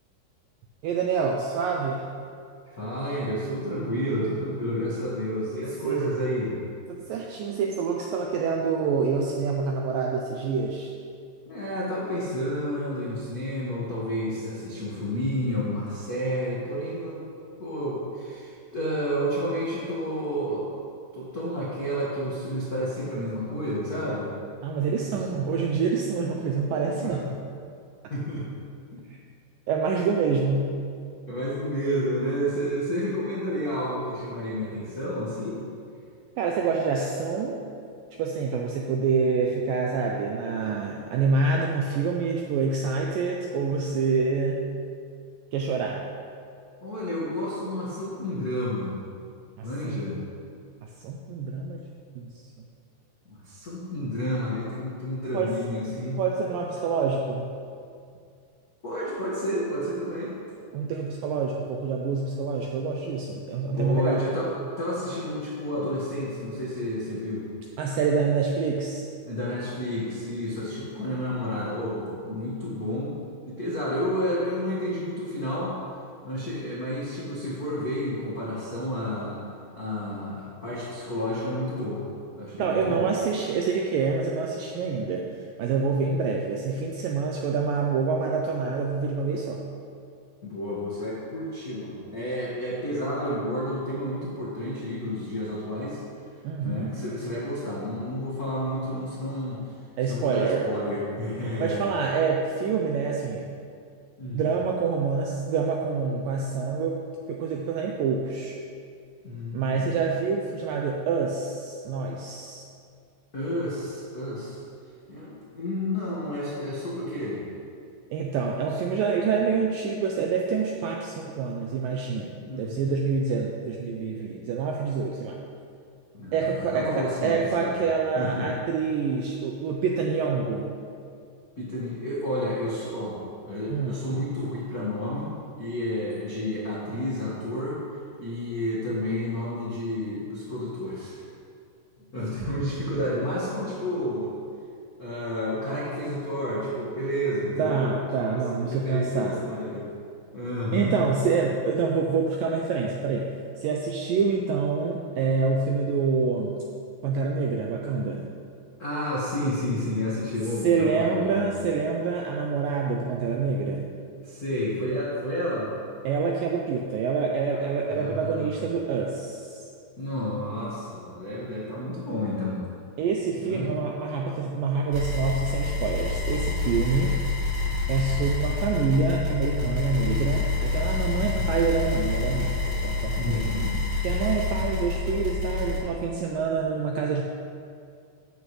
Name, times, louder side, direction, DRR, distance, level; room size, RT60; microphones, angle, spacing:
voice 1, 0.8-2.0 5.8-6.1 6.9-10.9 24.6-27.2 29.7-30.7 36.4-37.6 38.2-44.6 45.5-46.0 49.6-50.0 51.0-51.8 52.2-52.3 55.3-55.5 56.2-57.5 60.7-64.2 67.8-69.0 82.6-85.3 85.6-89.6 96.4-96.9 100.0-100.7 101.6-103.5 104.3-107.0 107.3-108.6 109.5-112.6 118.1-125.4 126.3-130.8 133.7-134.0 142.4-142.5 147.6-149.4 150.7-153.3 153.6-156.6 157.0-158.2 160.6-163.9 166.1-169.6 173.0-177.1 177.9-183.5 184.0-187.2, right 5 dB, 85° right, 0 dB, 2.0 m, -26 dB
voice 2, 2.7-6.5 11.5-17.2 17.6-20.6 21.1-24.3 26.8-27.1 28.1-28.5 31.3-35.7 46.8-49.0 49.6-50.2 53.2-56.2 58.8-60.3 63.7-67.5 69.2-73.1 73.4-75.7 76.2-79.4 79.7-82.1 82.3-83.1 90.4-96.0 96.6-99.6 100.1-101.9 104.2-104.5 109.2-109.9 113.3-114.6 115.1-117.4 122.4-122.8 126.1-127.7 128.2-128.5 131.6-133.2 133.4-135.3 135.6-137.8 138.2-141.2 142.0-144.4 145.0-147.9 148.3-149.9 150.3-150.9 158.8-161.4 164.2-165.7 167.5-168.6 170.0-172.6 173.4-173.7 176.9-177.1 181.2-181.5 183.1-183.8, equal, 70° left, -8 dB, 0.8 m, -30 dB
sound 1, 174.9-185.8, left 3 dB, 45° right, 0.6 m, -27 dB
12.5 x 8.6 x 3.2 m, 2.3 s
omnidirectional pair, 4.6 m